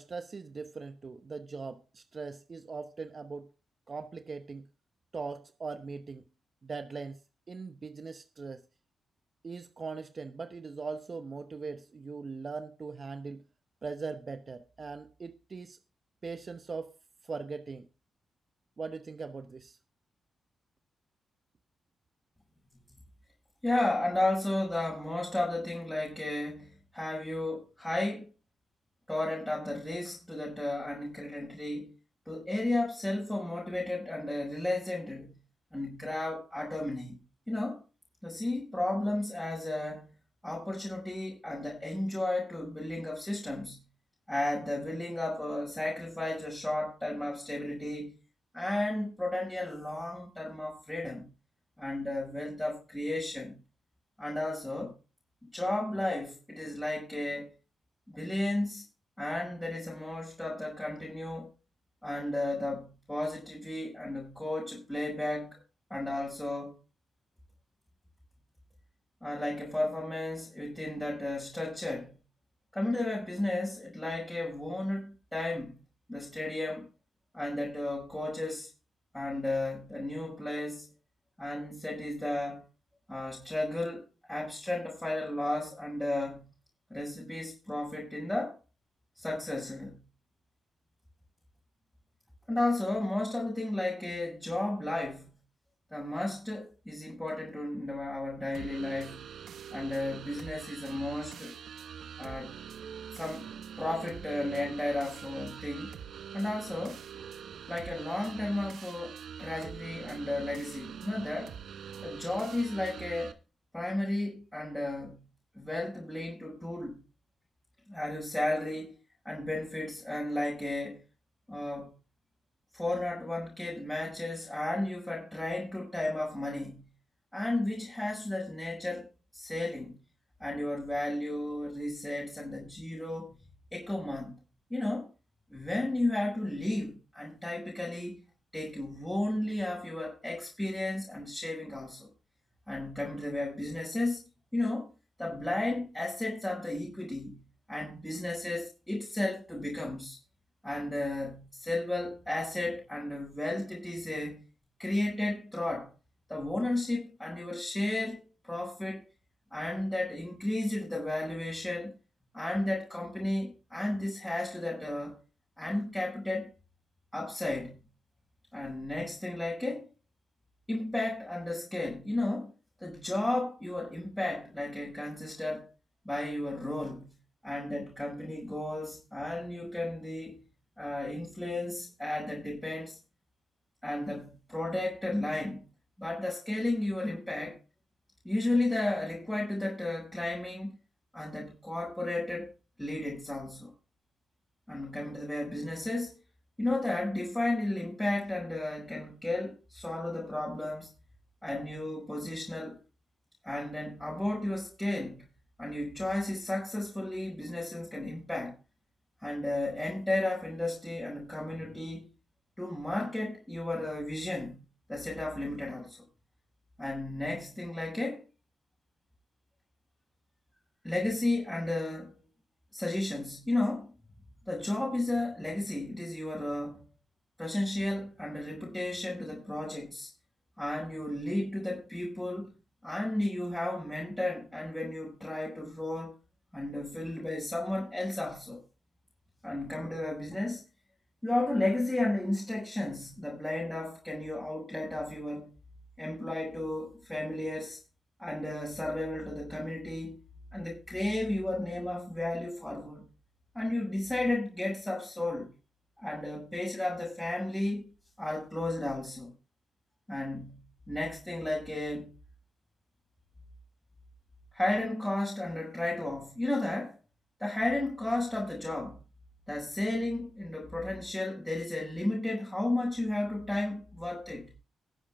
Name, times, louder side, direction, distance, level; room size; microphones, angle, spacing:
voice 1, 0.0-3.5 3.9-4.7 5.1-6.2 6.6-7.2 7.5-8.6 9.4-13.4 13.8-15.8 16.2-16.9 17.2-17.9 18.8-19.8, right 4 dB, 50° right, 0.9 m, -40 dB
voice 2, 23.6-28.3 29.1-31.9 32.3-35.3 35.7-37.2 37.5-37.8 38.2-40.1 40.4-43.8 44.3-48.2 48.5-51.3 51.8-53.5 54.2-54.9 55.4-57.5 58.1-58.8 59.2-61.5 62.0-65.6 65.9-66.8 69.2-72.1 72.7-75.8 76.1-76.9 77.3-78.7 79.1-80.9 81.4-82.6 83.1-84.0 84.3-86.4 86.9-88.6 89.2-90.0 92.5-95.3 95.9-99.3 99.7-101.6 102.2-102.5 103.1-103.5 103.8-106.0 106.3-107.0 107.7-111.5 112.0-113.3 113.7-115.2 115.6-117.0 117.9-119.0 119.3-121.0 121.5-121.9 122.7-126.9 127.3-129.1 129.3-130.0 130.4-134.4 134.7-135.1 135.5-138.2 138.5-142.1 142.7-144.2 144.5-144.9 145.2-150.2 150.6-154.4 154.8-155.9 156.3-159.0 159.5-161.9 162.3-165.2 165.6-166.5 167.1-167.7 168.5-169.9 170.7-172.5 172.8-175.7 176.1-177.1 177.4-180.4 180.8-183.0 183.8-185.7 186.0-187.6 188.2-190.7 191.1-192.5 192.8-193.7 194.7-196.1 196.6-200.9 201.4-202.8 203.4-205.3 205.6-208.6 209.2-212.1 212.6-214.6 214.9-216.0 216.8-218.2 220.8-222.1 222.7-223.9 224.5-226.9 227.4-230.1 230.6-232.5 232.8-236.1 236.5-238.6 239.4-240.6 241.2-245.5 246.0-247.8 248.2-250.2 250.5-253.1 253.5-255.5 256.0-257.9 258.2-259.3 260.1-262.1 264.5-267.0 267.4-269.0 269.5-274.5, left 1 dB, 10° left, 5.5 m, -33 dB
sound 1, 98.5-113.3, right 8 dB, 75° right, 1.1 m, -44 dB
20.5 x 7.2 x 3.6 m
supercardioid pair, 50°, 0 cm